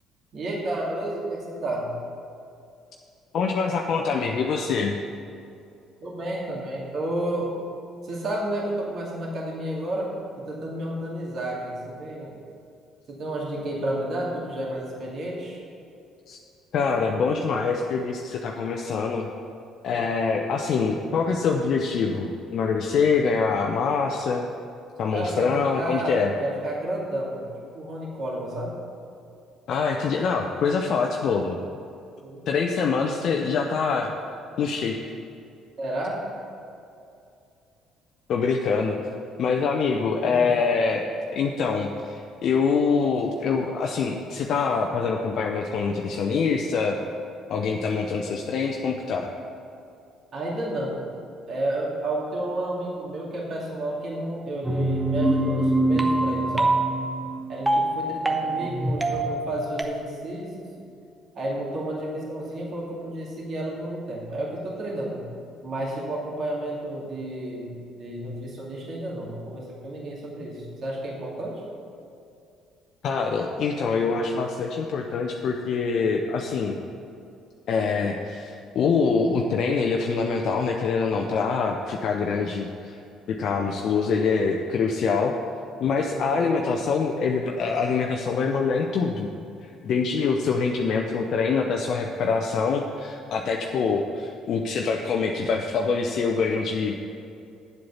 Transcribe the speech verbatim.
E aí, cara, beleza? Como é que você tá? Vamos demais a conta, amigo. E você? Tô bem também. Tô... Você sabe, né, que eu tô começando a academia agora? Tô tentando me organizar aqui. Você tem, você tem umas dicas aí pra me dar? Tu que já é mais experiente? Cara, bom demais ter visto que você está começando. É, assim, qual que é o seu objetivo? Emagrecer, ganhar massa, ficar Cara, eu quero monstrão? Como que ficar, é? quero ficar grandão, tipo o Ronnie Coleman, sabe? Ah, entendi. Não, coisa fácil, tipo, três semanas você já tá no shape. Será? Tô brincando. Mas, amigo, é... então, eu, eu, assim, você tá fazendo acompanhamento com um nutricionista? Alguém tá montando seus treinos? Como que tá? Ainda não. É, eu tenho um amigo meu que é personal que ele, não- ele me ajudou nos primeiros treinos, sabe? Aí ele tipo, foi treinar comigo, mostrou como fazer os exercícios. Aí montou uma divisãozinha e falou que eu podia seguir ela por um tempo. É o que eu tô treinando. Mas tipo, acompanhamento de, de nutricionista ainda não. Não conversei com ninguém sobre isso. Você acha que é importante? Cara, então, eu acho bastante importante porque, assim, é, o, o treino ele é fundamental, né? Querendo ou não, pra ficar grande, ficar musculoso, ele é crucial. Mas a alimentação, ele- a alimentação vai mandar em tudo. Desde o seu rendimento no treino, até a sua recuperação, até, tipo, o que você vai comer que vai favorecer o ganho de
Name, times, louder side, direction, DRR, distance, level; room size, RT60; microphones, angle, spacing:
voice 1, 0.3-1.9 6.0-7.5 8.0-10.1 10.4-12.4 13.1-15.6 19.9-20.1 25.1-27.4 27.7-28.7 32.2-32.4 35.8-36.2 40.2-40.5 50.3-51.0 51.5-56.7 57.5-60.8 61.3-65.3 65.6-71.6 86.1-86.4, right 1 dB, 50° right, -3 dB, 2.4 m, -31 dB
voice 2, 3.3-5.0 16.3-16.4 16.7-19.3 19.8-24.4 25.0-26.3 29.7-31.6 32.5-34.1 34.6-35.0 38.3-39.0 39.4-41.1 41.3-47.0 47.5-49.3 73.0-76.8 77.7-83.0 83.3-85.4 85.8-89.3 89.6-96.9, left 5 dB, 55° left, 1 dB, 0.7 m, -25 dB
Creepy music, 54.6-59.8, right 2 dB, 15° right, 1.0 m, -24 dB
9.7 x 7.7 x 5.7 m, 2.5 s
hypercardioid pair, 50°, 0 cm